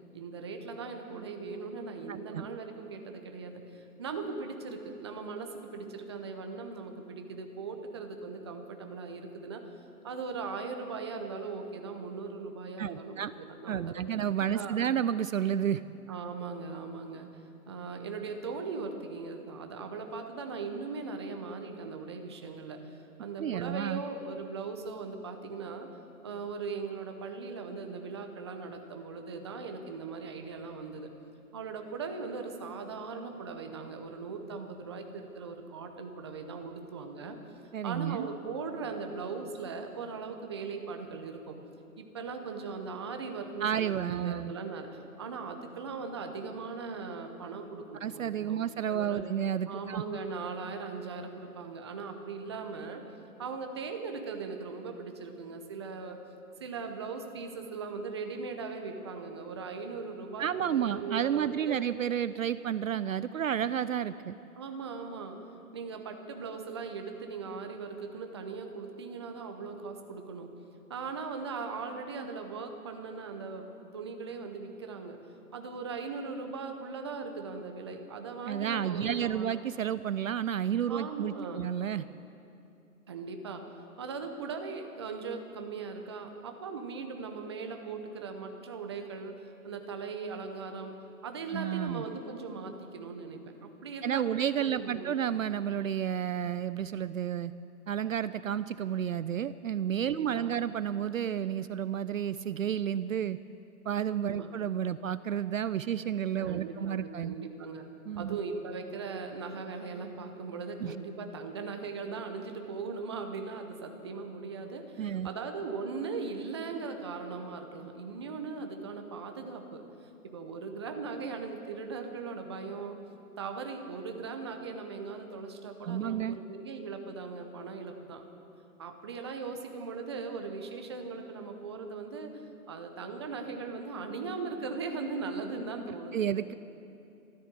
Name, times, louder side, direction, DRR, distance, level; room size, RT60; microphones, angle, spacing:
voice 1, 0.1-9.6 10.0-14.2 14.5-14.8 16.1-17.3 17.7-25.9 26.2-31.1 31.5-37.4 37.8-41.5 42.0-44.9 45.2-49.2 49.7-53.0 53.4-56.2 56.6-61.8 63.3-63.5 64.6-65.4 65.7-70.5 70.9-75.2 75.5-79.5 80.9-81.6 83.1-83.6 84.0-91.0 91.2-95.2 100.1-100.6 104.3-104.5 106.4-107.8 108.2-123.0 123.4-128.2 128.8-132.3 132.7-136.2, right 4 dB, 20° right, 5 dB, 0.7 m, -39 dB
voice 2, 2.1-2.5 12.8-13.3 13.7-15.8 23.4-24.0 37.7-38.3 43.6-44.5 48.0-50.0 60.4-64.4 78.5-82.1 91.5-92.0 94.0-97.5 97.9-103.4 103.9-107.3 108.1-108.4 110.8-110.9 115.0-115.3 125.9-126.4 136.1-136.5, right 9 dB, 60° right, 15 dB, 0.5 m, -31 dB
13.5 x 13.0 x 7.5 m, 2.6 s
hypercardioid pair, 160°, 45 cm